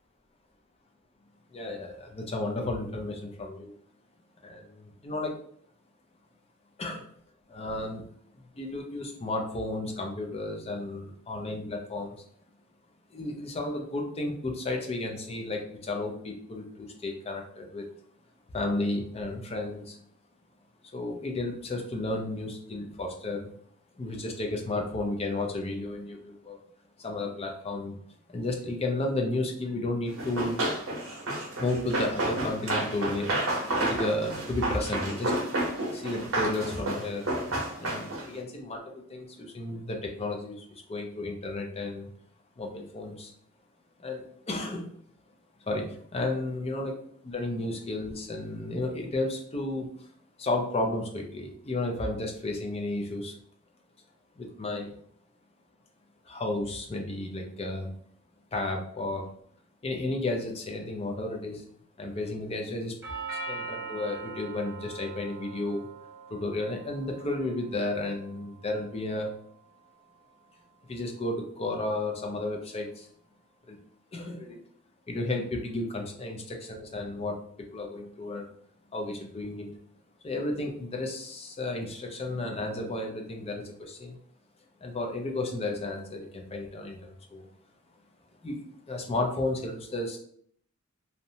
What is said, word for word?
Yeah, yeah, yeah. That's a wonderful information from you. And you know, like, um, you do use smartphones, computers, and online platforms. It's all the good things, good sides we can see, like which allow people to stay connected with family and friends. So it helps us to learn new skill faster. We just take a smartphone, we can watch a video in YouTube or some other platform, and just we can learn the new skill. We don't need to move to the other continent to, to, the, to be present. We just see the tutorials from there. And we can see multiple things using the technology which is going through internet and mobile phones. And sorry, and you know, like learning new skills, and you know, it helps to solve problems quickly. Even if I'm just facing any issues with my house, maybe like a tap or any, any gadgets, anything, whatever it is I'm facing with it, so I just enter to a YouTube and just type any video tutorial, and the tutorial will be there, and there will be a, if you just go to Quora or some other websites, it will help you to give cons- instructions and what people are going through and how we should doing it. So everything there is uh, instruction and answer for everything. There is a question, and for every question there is an answer. You can find it on internet. So you, uh, smartphones helps us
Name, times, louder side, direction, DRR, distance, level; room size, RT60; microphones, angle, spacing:
voice 1, 1.5-3.8 4.4-5.3 6.8-7.1 7.5-8.0 8.5-12.2 13.1-17.8 18.5-20.0 20.9-23.5 24.0-26.6 27.0-28.0 28.3-30.6 31.6-33.3 33.9-35.3 35.9-37.3 37.8-42.1 42.6-43.3 44.0-44.9 45.7-49.9 50.4-53.3 54.4-54.9 56.2-57.9 58.5-59.3 59.8-61.7 62.0-63.0 63.5-65.9 66.3-69.3 70.9-73.1 73.7-73.8 74.1-74.6 75.1-78.5 78.9-79.7 80.2-84.2 84.8-87.5 88.4-90.2, left 2 dB, 25° left, 2 dB, 0.4 m, -33 dB
Run, 30.2-38.3, right 1 dB, 65° right, 0.8 m, -30 dB
Doorbell, 63.0-71.1, right 4 dB, 10° right, 0.8 m, -43 dB
2.7 x 2.1 x 2.7 m, 0.62 s
head